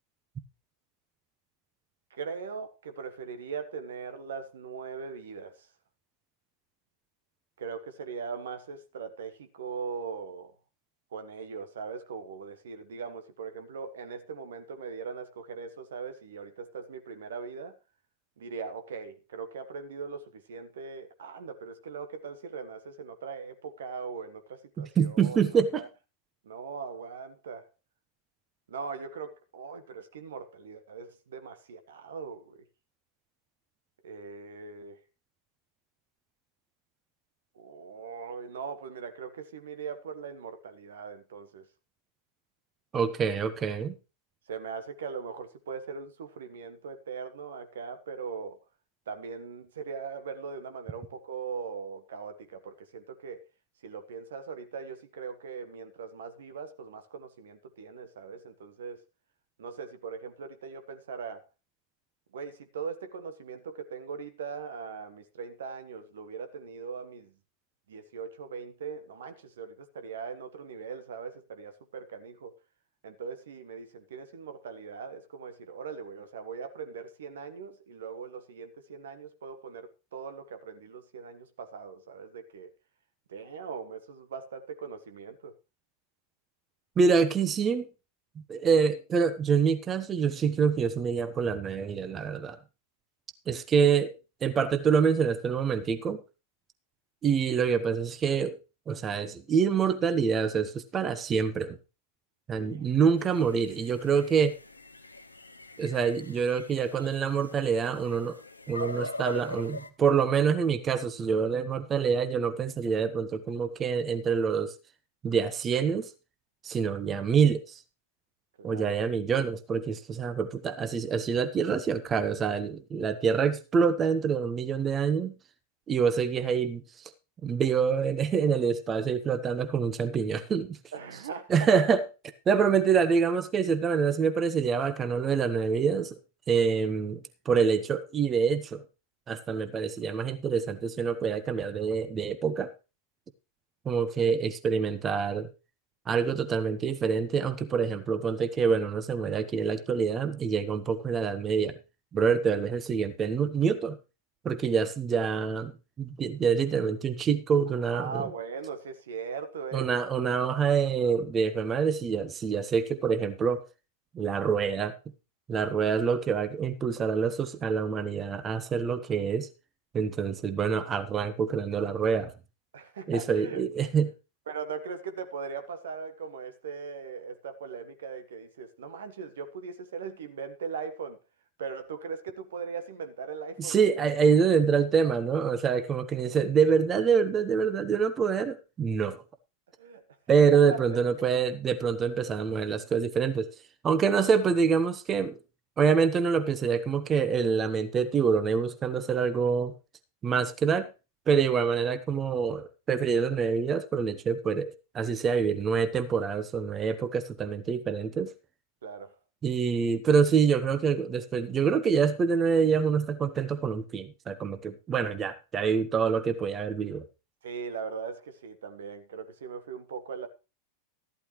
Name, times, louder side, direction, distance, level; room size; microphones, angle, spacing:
voice 1, 2.1-5.7 7.6-10.5 11.1-17.8 18.4-25.4 25.7-25.9 26.4-27.7 28.7-32.6 34.0-35.0 37.5-41.7 44.5-48.6 49.1-53.5 53.8-59.0 59.6-61.5 62.3-67.3 67.9-72.6 73.0-82.7 83.3-85.5 102.5-102.9 118.6-119.0 130.9-131.8 157.9-159.9 172.7-173.6 174.5-181.2 181.6-184.0 189.8-190.0 190.7-191.0 208.8-209.1 217.4-220.3, right 6 dB, 65° right, 1.3 m, -40 dB
voice 2, 24.8-25.8 42.9-43.9 87.0-87.9 88.4-92.6 93.5-94.1 94.4-96.2 97.2-98.6 98.9-101.8 102.5-104.6 105.8-108.4 108.7-114.7 115.2-116.1 116.6-117.8 118.6-125.3 125.9-126.8 127.4-130.8 131.5-132.0 132.5-136.1 136.5-138.8 139.3-142.7 143.8-145.5 146.1-151.8 152.1-154.0 154.4-155.7 156.0-158.3 159.7-163.7 164.1-164.9 165.5-169.5 169.9-172.3 173.1-174.1 183.6-189.2 190.3-193.5 193.8-195.4 195.8-199.7 200.2-200.9 201.3-208.3 209.4-217.0, right 6 dB, 25° right, 1.1 m, -26 dB
sound 1, 103.2-109.9, left 2 dB, 80° left, 1.0 m, -42 dB
14.0 x 12.0 x 3.1 m
figure-of-eight pair, 90°, 0 cm